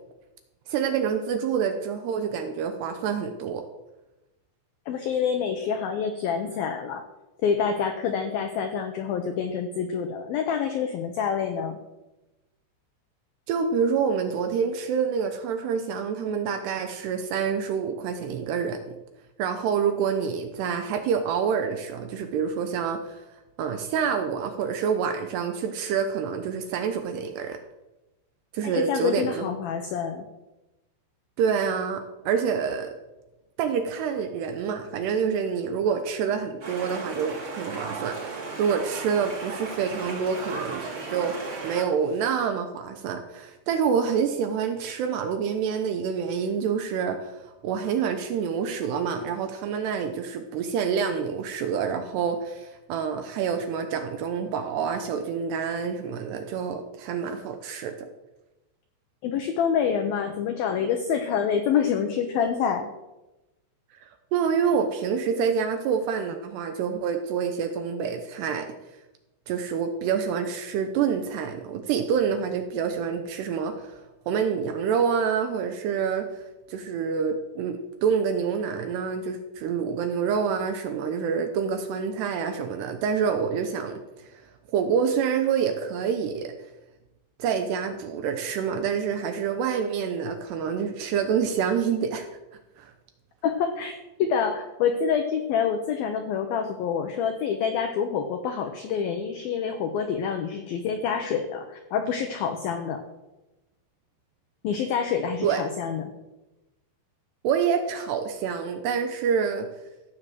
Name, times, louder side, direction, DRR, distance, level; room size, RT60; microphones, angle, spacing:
voice 1, 0.7-3.6 13.5-18.8 19.4-23.2 23.6-27.6 28.5-29.5 31.4-32.9 33.6-58.1 64.0-68.7 69.5-76.4 76.7-84.4 84.7-86.5 87.4-92.3 92.8-92.9 105.4-105.6 107.4-109.7, right 6 dB, 75° right, 7 dB, 2.6 m, -27 dB
voice 2, 4.9-7.0 7.4-11.8 28.6-30.2 59.2-62.9 93.4-103.0 104.6-106.0, left 7 dB, 90° left, 7 dB, 2.0 m, -27 dB
sound 1, 36.6-41.8, right 4 dB, 30° right, 5.0 m, -35 dB
15.5 x 7.8 x 7.7 m, 1.0 s
omnidirectional pair, 5.7 m